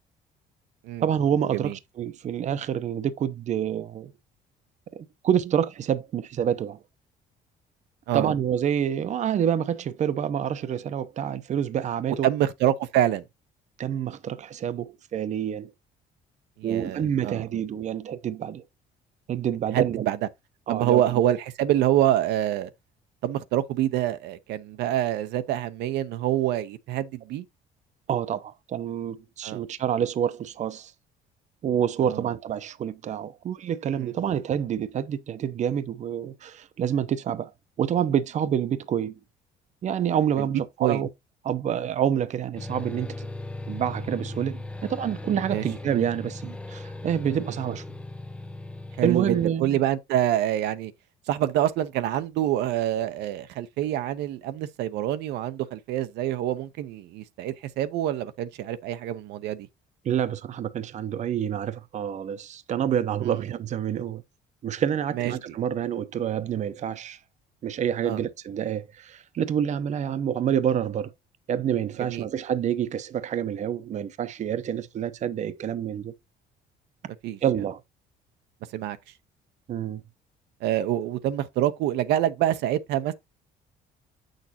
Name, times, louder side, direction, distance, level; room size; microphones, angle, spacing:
voice 1, 1.0-4.1 4.9-6.8 8.1-12.3 13.8-15.7 16.6-18.6 19.3-20.1 20.7-21.2 28.1-30.9 31.6-37.5 37.8-39.2 39.8-41.1 41.4-43.3 43.7-47.8 49.0-49.8 60.0-64.2 64.6-67.2 67.6-71.1 71.5-76.1 77.4-77.8 79.7-80.0, right 9 dB, 45° right, 0.7 m, -27 dB
voice 2, 12.2-13.2 16.6-17.4 19.7-20.2 20.7-22.7 23.2-27.4 29.4-29.6 32.1-32.2 34.0-34.1 40.4-40.5 40.8-41.0 45.5-45.6 49.0-50.9 51.3-59.7 63.2-63.4 65.1-65.5 68.0-68.2 72.0-72.3 77.1-77.4 78.7-79.0 80.6-83.1, right 12 dB, 80° right, 0.7 m, -26 dB
sound 1, 42.5-49.5, left 2 dB, 5° left, 0.3 m, -38 dB
8.0 x 6.5 x 2.8 m
cardioid pair, 110°, 17 cm